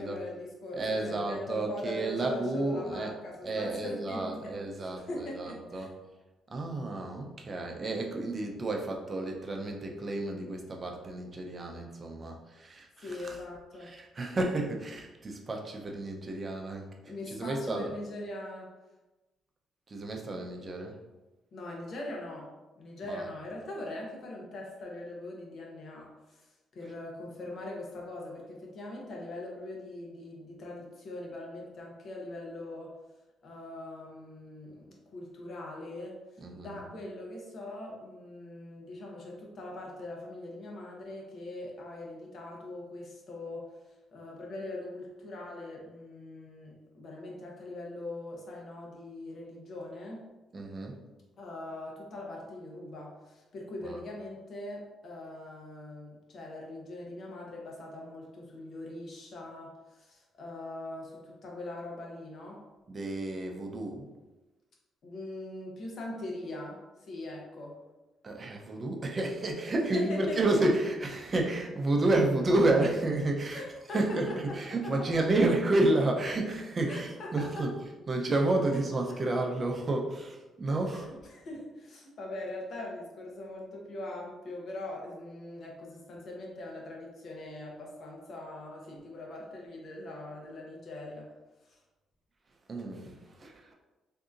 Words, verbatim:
Esatto, che la V è è esa esatto, esatto. Ah, okay. E e quindi tu hai fatto letteralmente claim di questa parte nigeriana, insomma. Sì, esatto. Ti spacci per nigeriana anche. Mi Ci sei mai spaccio per stato? nigeriana. Ci sei mai stato in Nigeria? No, in Nigeria no, in Nigeria no. Ma In realtà vorrei anche fare un test a livello proprio di D N A per confermare questa cosa, perché effettivamente a livello proprio di, di- di tradizioni, banalmente anche a livello ehm, culturale, da mhm. quello che so, mh, diciamo c'è tutta la parte della famiglia di mia madre che ha ereditato questo eh, proprio a livello culturale, mh, banalmente anche a livello, sai, no, di religione Mhm. eh, tutta la parte Yoruba, per cui Ah, praticamente eh, cioè, la religione di mia madre è basata molto sugli Orisha, eh, su tutta quella roba lì, no? de voodoo. Mm, più santeria, sì, ecco. Eh, voodoo? Perché lo sai? Voodoo è voodoo, eh. Magia nera è quella. Non c'è modo di smascherarlo, no? Vabbè, in realtà è un discorso molto più ampio, però mm, ecco, sostanzialmente è una tradizione abbastanza, sì, di quella parte lì della, della Nigeria. Mm.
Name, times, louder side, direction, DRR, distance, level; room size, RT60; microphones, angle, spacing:
voice 1, 0.0-5.9 13.0-13.9 17.0-18.7 21.5-33.0 33.4-36.2 36.6-43.7 44.1-50.3 51.4-62.6 65.0-67.8 69.8-70.5 73.5-74.6 74.8-74.9 76.9-77.7 78.7-78.8 79.1-79.2 80.9-91.3 91.6-91.8, left 1 dB, 60° left, -1 dB, 0.9 m, -42 dB
voice 2, 0.7-3.1 3.4-5.9 6.5-13.4 13.8-16.9 17.3-17.9 19.9-21.0 23.0-23.3 36.4-36.8 50.5-51.0 53.8-54.0 62.9-64.0 68.2-73.6 73.9-77.7 78.1-81.1 92.7-93.7, right 2 dB, 35° right, 2 dB, 0.6 m, -30 dB
3.7 x 2.7 x 2.5 m, 1.1 s
cardioid pair, 90°, 0 cm